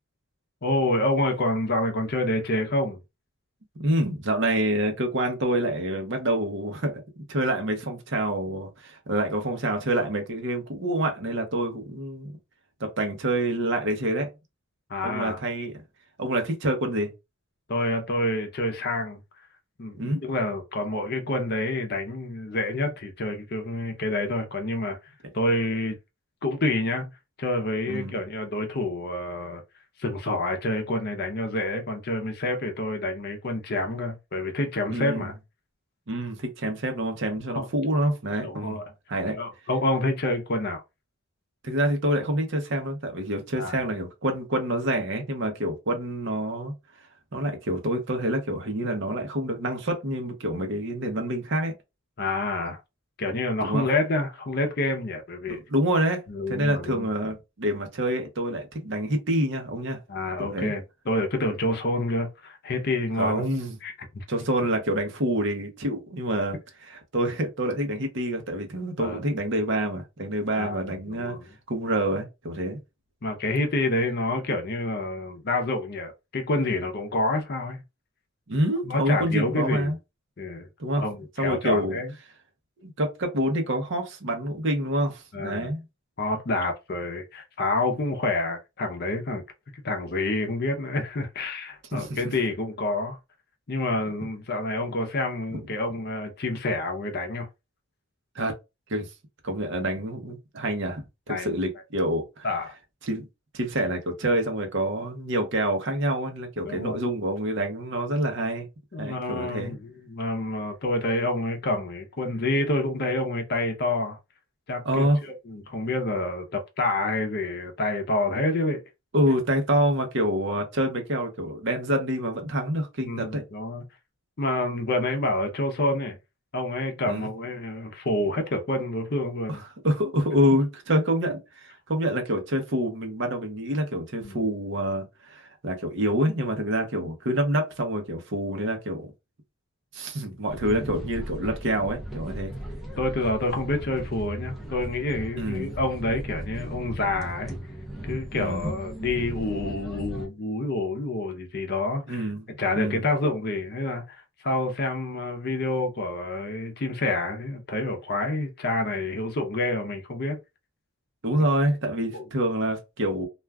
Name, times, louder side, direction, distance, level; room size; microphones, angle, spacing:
voice 1, 0.6-3.0 14.9-15.4 17.7-19.2 19.8-25.0 25.3-26.0 26.4-27.1 27.4-29.6 30.0-35.3 37.5-37.7 38.4-38.8 39.3-40.8 43.6-43.8 52.2-52.8 53.2-55.6 56.3-57.1 60.1-63.4 63.8-64.2 69.0-69.2 70.5-71.4 73.2-77.8 78.8-79.9 80.4-80.7 81.0-82.1 85.3-85.7 86.2-89.4 89.7-93.2 93.7-97.5 101.3-101.5 102.4-102.7 106.6-107.0 108.9-114.2 114.7-118.8 123.0-123.8 124.4-126.2 126.5-129.6 134.2-134.4 140.6-140.9 142.3-142.5 143.0-147.5 148.1-152.3 152.6-160.4 162.1-162.2, left 2 dB, 50° left, 0.6 m, -28 dB
voice 2, 3.8-6.9 7.3-12.3 12.8-14.3 15.0-15.7 16.2-17.1 20.0-20.2 27.9-28.2 34.9-35.3 36.1-38.8 39.1-39.3 41.6-46.7 47.3-51.7 53.6-53.9 55.5-56.2 56.5-60.0 60.4-60.7 63.2-63.8 64.3-71.4 71.7-72.8 78.5-80.0 80.8-81.1 81.4-82.0 82.8-85.8 91.9-92.1 98.3-98.5 98.9-99.1 99.4-102.5 103.0-103.3 103.5-108.7 109.0-109.8 114.8-115.2 119.1-123.4 127.0-127.3 129.5-129.6 129.8-139.1 139.9-142.5 145.4-145.7 148.3-148.7 152.1-153.1 161.2-163.3, right 1 dB, 60° right, 0.8 m, -27 dB
sound 1, 140.5-150.3, equal, ahead, 0.5 m, -37 dB
2.4 x 2.3 x 3.3 m
head